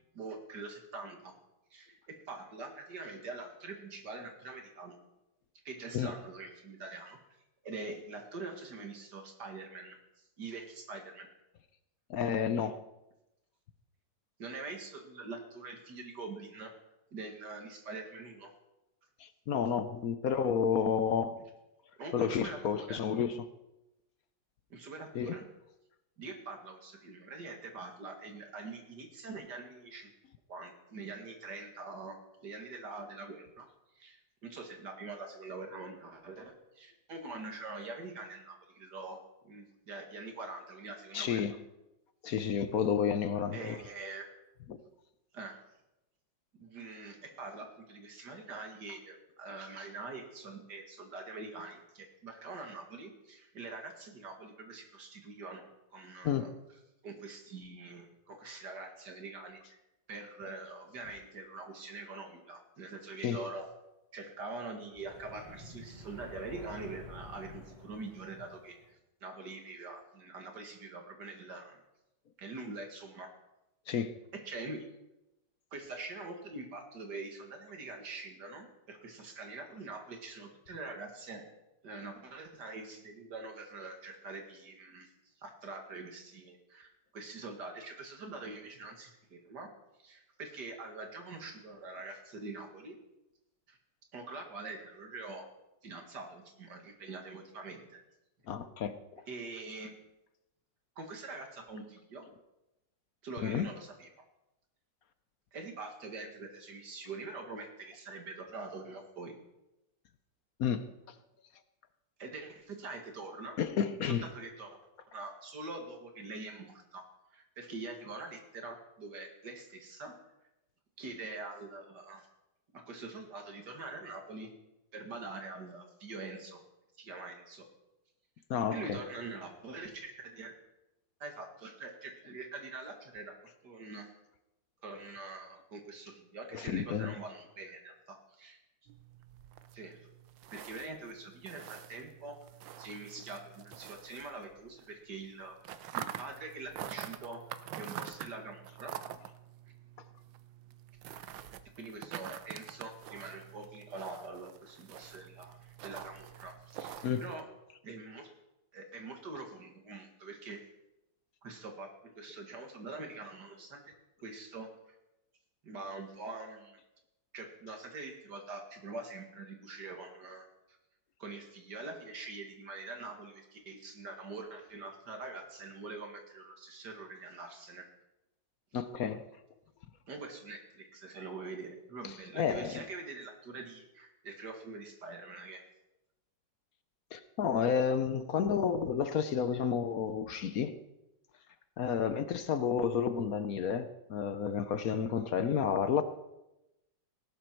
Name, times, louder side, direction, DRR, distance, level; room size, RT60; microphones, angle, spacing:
voice 1, 0.1-1.3 1.7-5.0 5.6-7.2 7.6-10.0 10.4-11.3 14.4-16.7 17.1-18.5 22.0-23.0 24.7-25.4 26.2-30.1 30.5-32.2 32.4-33.7 33.9-39.2 39.4-41.4 43.5-44.3 45.3-45.6 46.5-56.5 57.0-59.8 60.1-63.7 64.1-68.8 69.2-71.8 72.4-73.3 73.9-74.0 74.3-74.8 75.7-81.4 81.8-85.1 85.4-89.7 90.0-93.0 93.7-93.8 94.1-95.4 95.8-98.0 99.3-99.9 101.0-102.2 103.2-104.1 105.5-109.3 112.2-113.6 114.0-114.8 115.1-117.0 117.3-120.1 121.0-122.3 122.7-124.5 124.9-126.6 127.0-127.7 128.7-130.5 131.2-133.4 133.6-134.1 134.8-138.6 139.7-140.0 140.5-142.4 142.8-145.6 145.9-147.4 147.8-149.0 151.8-157.5 157.8-158.3 158.7-160.6 161.4-163.9 164.2-164.7 165.6-166.8 167.3-170.5 171.2-177.9 180.1-185.6, right 3 dB, 65° right, 4 dB, 2.6 m, -44 dB
voice 2, 12.1-12.8 19.2-21.4 22.1-23.4 25.1-25.3 41.1-41.5 42.2-43.7 56.2-56.6 63.2-63.5 73.9-74.1 98.5-99.2 103.4-103.7 110.6-111.1 113.6-114.3 128.5-129.0 136.5-137.1 157.0-157.2 178.7-179.2 182.0-182.8 187.1-190.7 191.8-196.0, left 7 dB, 60° left, 11 dB, 1.1 m, -31 dB
sound 1, 64.9-68.9, left 1 dB, 20° right, 3.2 m, -50 dB
sound 2, 138.9-144.9 145.1-157.4, right 10 dB, 90° right, 1.4 m, -46 dB
18.0 x 11.5 x 4.5 m, 0.92 s
omnidirectional pair, 2.0 m